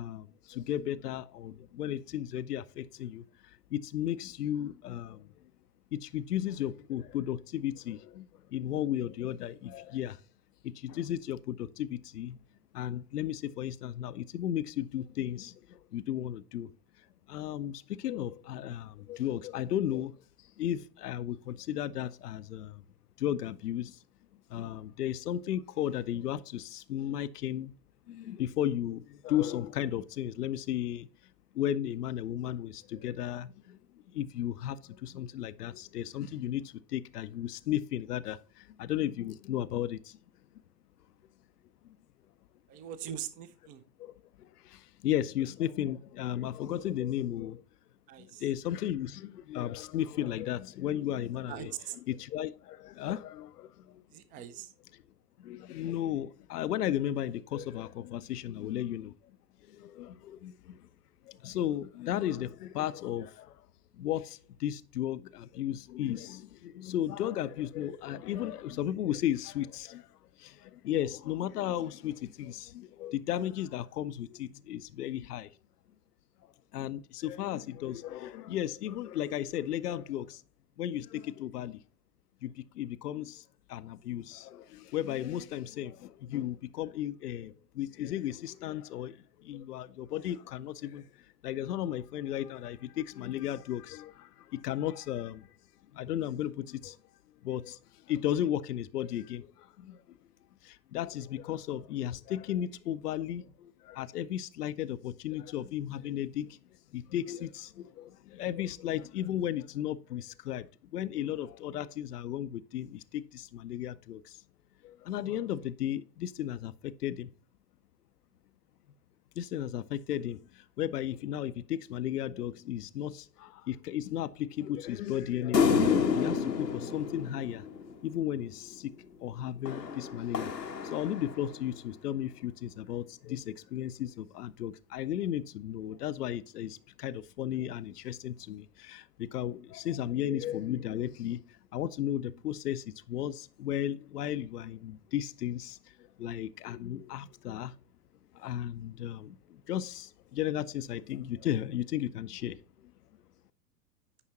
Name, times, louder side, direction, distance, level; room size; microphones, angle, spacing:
voice 1, 0.0-5.3 5.9-10.2 10.6-12.4 12.7-16.7 17.3-20.1 20.6-22.8 23.2-24.0 24.5-27.7 28.1-31.1 31.5-33.8 34.1-40.2 41.8-41.9 44.0-44.1 44.4-47.6 48.2-51.7 52.1-54.0 54.9-55.0 55.4-59.1 59.7-60.8 61.3-63.6 64.0-70.1 70.4-75.5 76.7-80.4 80.8-81.8 82.4-91.0 91.4-95.5 95.9-97.0 97.4-100.2 100.6-106.6 106.9-114.4 114.8-117.3 119.4-127.7 128.0-128.9 129.2-147.8 148.3-152.6, left 11 dB, 75° left, 0.6 m, -35 dB
voice 2, 42.7-43.8 48.1-48.4 51.5-52.0 54.1-54.7, right 10 dB, 20° right, 0.4 m, -41 dB
sound 1, 125.5-128.2 129.7-131.7, left 6 dB, 90° left, 0.9 m, -29 dB
9.7 x 5.5 x 2.9 m
figure-of-eight pair, 100°, 48 cm